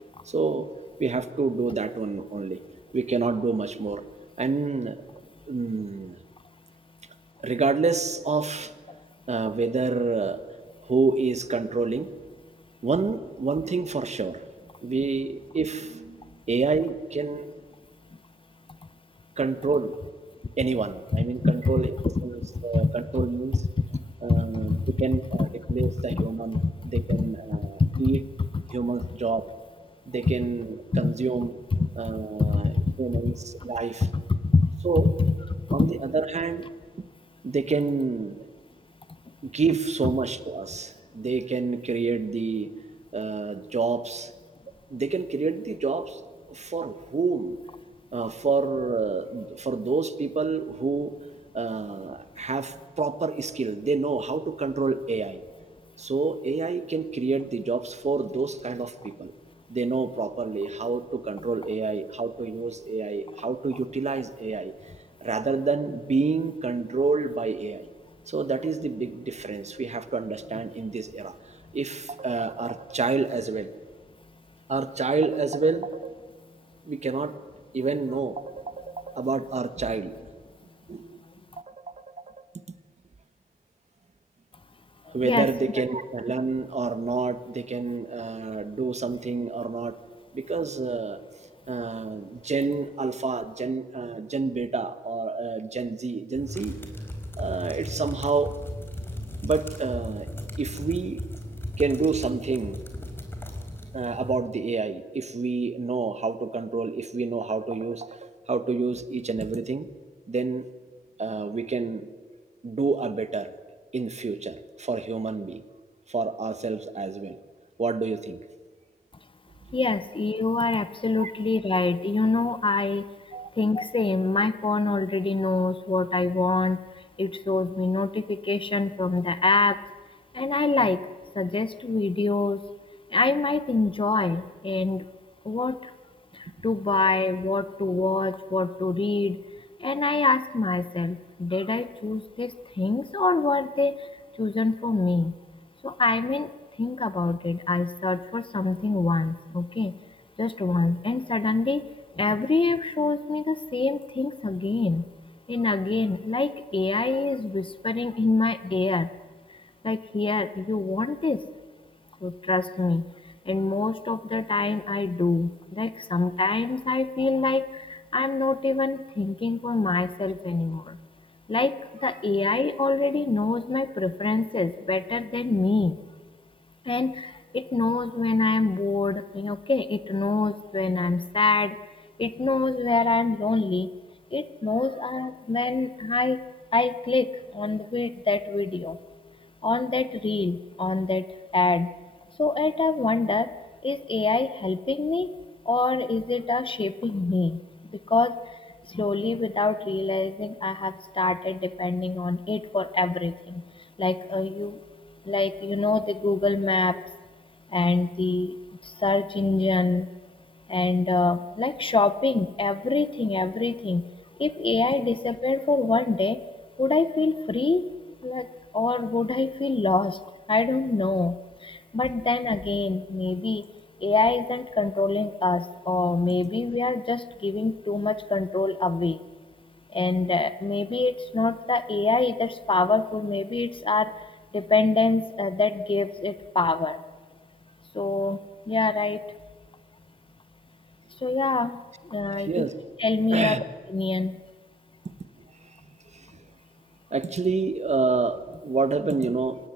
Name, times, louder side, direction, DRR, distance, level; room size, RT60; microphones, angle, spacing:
voice 1, 0.2-0.7 1.0-2.6 2.9-4.0 4.4-5.0 5.5-6.2 7.4-8.7 9.3-10.4 10.8-12.1 12.8-14.5 14.8-17.6 19.4-20.0 20.6-23.6 24.2-28.2 28.7-29.5 30.1-31.5 32.0-34.1 34.8-35.1 35.7-36.7 37.4-38.5 39.4-42.7 43.1-44.3 44.9-46.2 46.5-47.6 48.1-51.1 51.5-55.4 56.0-59.3 59.7-64.9 65.2-67.9 68.3-71.4 71.7-73.7 74.7-76.1 76.8-77.3 77.7-80.1 80.9-81.2 81.6-82.2 85.1-89.9 90.3-91.2 91.7-96.7 97.4-98.6 99.4-100.3 100.6-101.2 101.8-102.8 103.9-109.9 110.3-110.7 111.2-112.2 112.6-113.5 113.9-115.6 116.1-117.4 117.8-118.4 121.2-121.3 123.3-123.5 242.4-242.7 243.3-243.6 246.1-246.3 247.1-249.6, right 4 dB, 45° right, 12 dB, 1.4 m, -28 dB
voice 2, 21.1-21.6 22.2-22.3 22.5-22.9 24.3-24.9 25.4-25.5 25.8-26.3 26.5-26.7 27.1-27.3 27.6-28.0 30.9-31.1 31.7-31.9 32.4-32.8 33.1-33.2 34.0-34.7 35.2-35.9 85.1-85.5 119.7-123.1 123.6-129.8 130.3-131.0 131.3-132.6 133.1-135.0 135.4-135.9 136.3-139.4 139.8-145.3 145.8-146.5 146.8-149.9 150.4-151.8 152.1-155.1 155.5-159.1 159.5-161.4 162.2-171.0 171.5-171.7 172.0-176.0 176.8-181.8 182.2-183.9 184.3-186.4 186.7-189.0 189.6-191.2 191.5-191.9 192.4-193.5 193.8-195.3 195.6-197.6 197.9-198.6 198.9-204.8 205.2-207.0 207.7-208.6 208.8-210.1 210.7-214.0 214.4-216.4 216.8-217.8 218.2-218.5 218.7-220.2 220.5-223.6 224.0-229.2 229.9-237.0 237.9-238.4 238.7-239.2 241.2-241.8 242.0-242.7 243.0-243.6 243.9-244.4, left 3 dB, 35° left, 14 dB, 1.1 m, -25 dB
sound 1, 96.3-104.3, left 1 dB, 15° left, 4.5 m, -36 dB
25.0 x 18.5 x 9.8 m, 1.5 s
wide cardioid pair, 90°, 16 cm